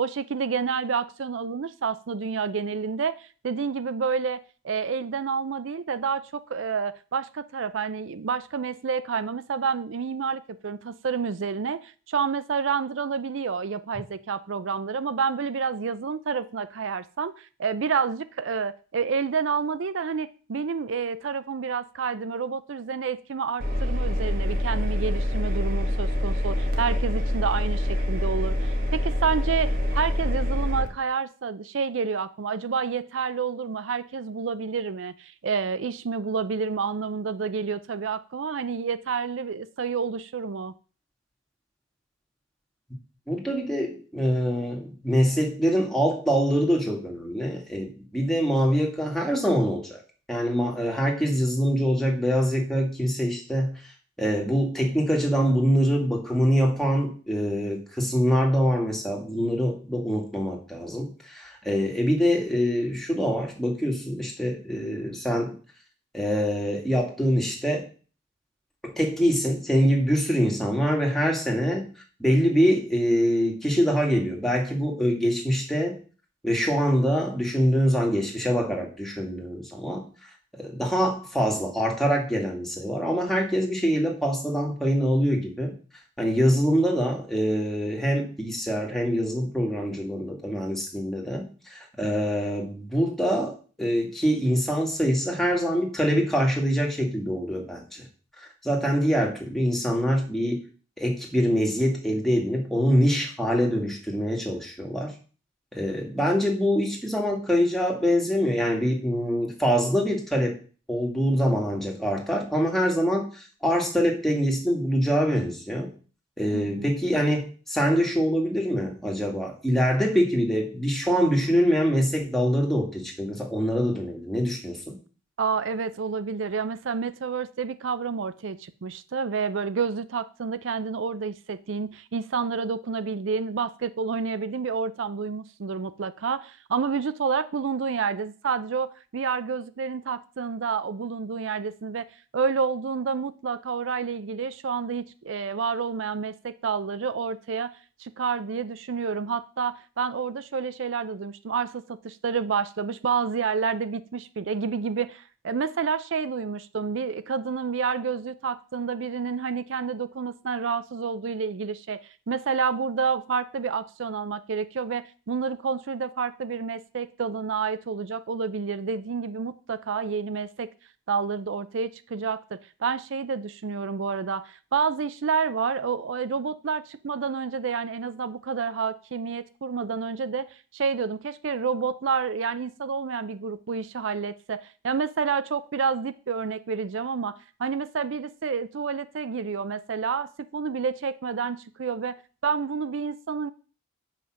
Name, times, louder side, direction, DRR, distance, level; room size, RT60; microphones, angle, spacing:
voice 1, 0.0-40.7 116.5-116.9 125.4-142.1 142.3-147.7 148.0-162.0 162.3-170.7 171.1-180.5 180.7-193.5, right 6 dB, 80° right, 15 dB, 0.5 m, -29 dB
Engine, 23.6-30.9, left 1 dB, 45° right, 1.6 m, -25 dB
voice 2, 43.3-50.0 50.3-53.9 54.2-65.6 66.1-67.9 68.8-71.9 72.2-76.0 76.4-80.1 80.6-85.7 86.2-98.0 98.4-100.7 101.0-105.2 105.7-110.6 110.9-115.9 116.4-125.0, equal, ahead, -1 dB, 2.3 m, -24 dB
8.5 x 5.7 x 6.4 m, 0.38 s
head